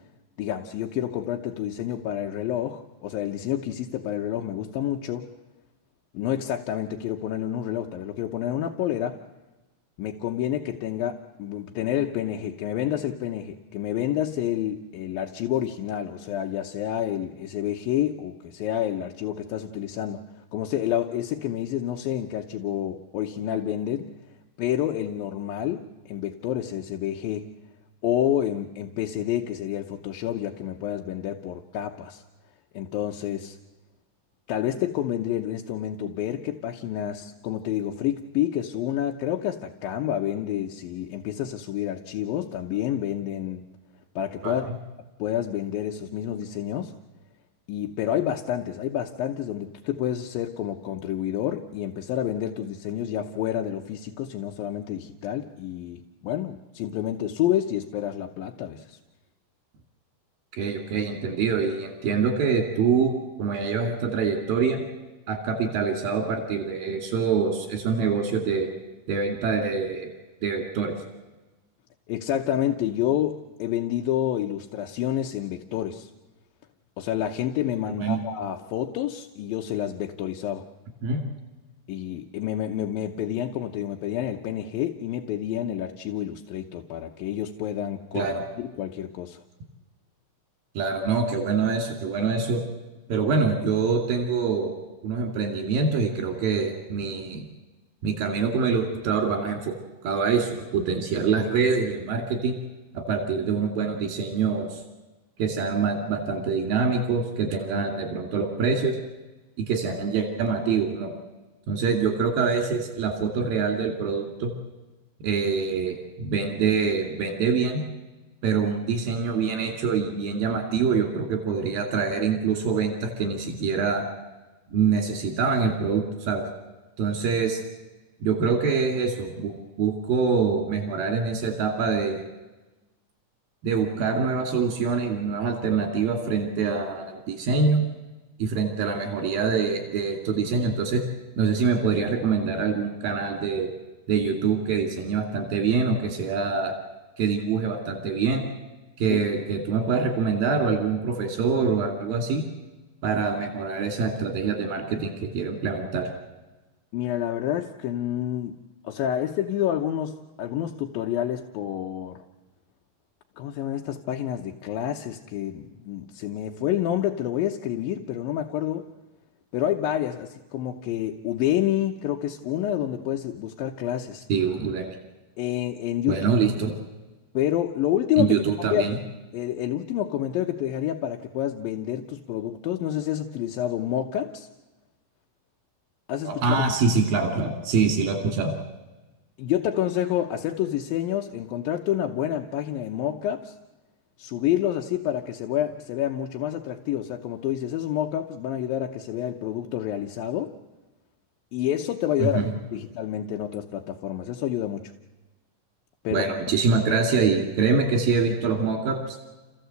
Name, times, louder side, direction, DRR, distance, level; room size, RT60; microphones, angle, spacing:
voice 1, 0.4-5.3 6.1-9.2 10.0-20.2 20.5-24.1 24.6-27.5 28.0-32.2 32.7-33.6 34.5-43.7 44.2-44.6 45.2-47.0 47.7-59.0 72.1-76.1 77.0-80.7 81.9-89.4 149.1-149.2 156.9-158.6 158.8-162.2 163.4-168.9 169.5-174.2 175.4-176.2 177.3-178.8 179.3-184.5 186.1-186.6 189.4-193.6 194.2-200.5 201.5-204.9 206.0-206.3, left 11 dB, 90° left, 2 dB, 2.8 m, -28 dB
voice 2, 60.5-63.1 63.4-64.8 65.3-68.7 69.1-70.1 70.4-70.9 78.0-78.2 81.0-81.2 88.1-88.4 90.8-92.6 93.1-94.7 95.0-97.5 98.0-99.7 100.0-102.6 102.9-104.8 105.4-109.0 109.6-111.1 111.7-114.5 115.2-117.8 118.4-124.0 124.7-126.4 127.0-127.6 128.2-129.5 129.8-132.2 133.6-137.8 138.4-141.0 141.4-143.7 144.1-146.7 147.2-148.4 149.0-152.4 153.0-156.1 174.3-174.9 176.1-176.7 178.2-179.0 186.2-188.6 202.2-202.5 206.1-209.2, right 5 dB, 80° right, 3 dB, 4.3 m, -25 dB
28.5 x 15.5 x 7.9 m, 1.1 s
omnidirectional pair, 4.1 m